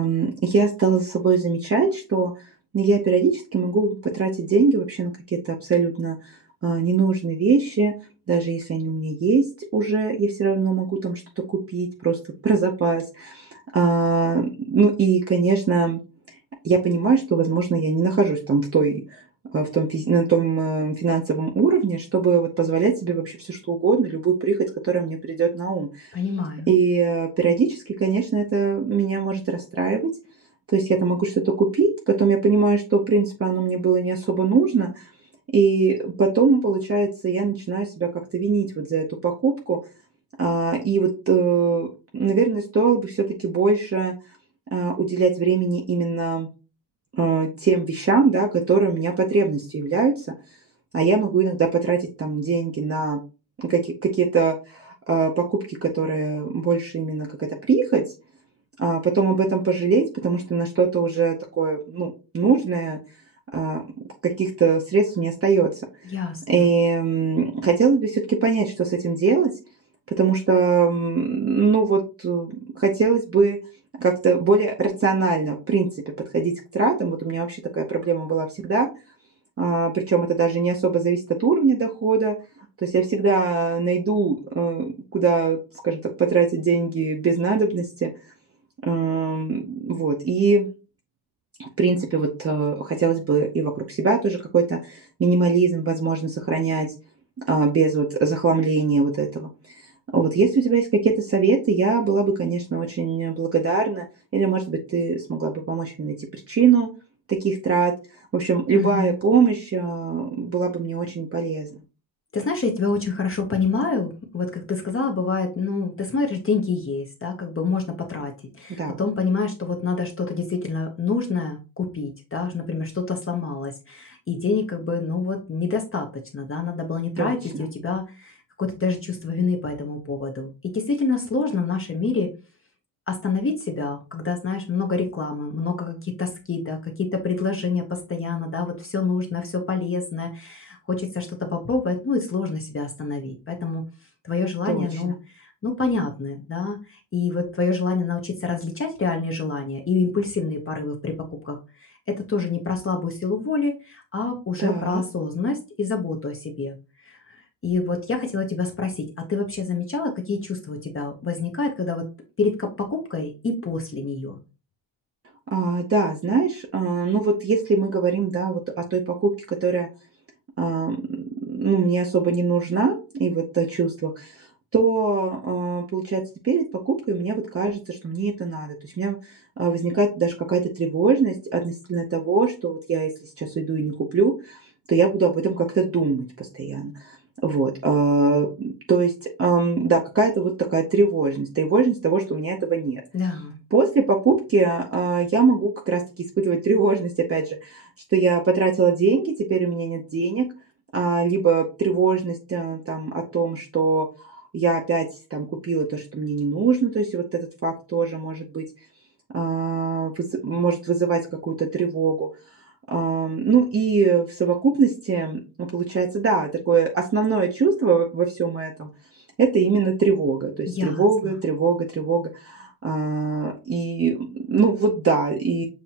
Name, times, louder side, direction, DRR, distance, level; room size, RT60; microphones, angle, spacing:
voice 1, 0.0-2.3 2.7-6.4 6.6-7.9 8.3-9.4 9.7-11.2 11.5-16.0 16.6-19.2 19.5-24.6 24.8-26.1 26.7-30.1 30.7-35.1 35.5-39.8 40.4-41.9 42.1-44.1 44.7-46.5 47.1-50.3 50.9-53.2 53.6-58.0 58.8-63.0 63.5-63.8 64.2-65.7 66.5-69.5 70.2-73.6 74.0-75.9 76.3-78.9 79.6-82.3 82.8-85.6 85.8-88.1 88.8-90.7 91.6-96.9 97.5-99.5 100.1-104.1 104.3-106.1 106.5-106.9 107.3-107.9 108.3-111.7 118.8-118.9 127.2-127.6 144.7-145.1 154.6-155.0 165.5-168.6 168.9-169.3 169.6-169.9 170.6-174.3 174.7-179.2 179.6-183.1 183.4-184.6 184.9-187.2 187.4-189.1 189.4-193.0 193.7-200.4 200.9-204.1 204.5-205.1 205.3-208.6 209.3-212.3 212.9-218.9 219.4-225.6, right 5 dB, 30° right, 1 dB, 0.6 m, -22 dB
voice 2, 26.1-26.7 66.1-66.4 108.7-109.2 112.3-126.1 126.3-132.3 133.1-143.8 144.2-151.1 151.4-151.6 152.1-156.7 157.1-157.3 157.6-162.1 162.4-164.4 193.1-193.5 220.7-221.4, left 4 dB, 30° left, 2 dB, 0.7 m, -27 dB
7.2 x 2.6 x 2.8 m, 0.30 s
wide cardioid pair, 165°, 45 cm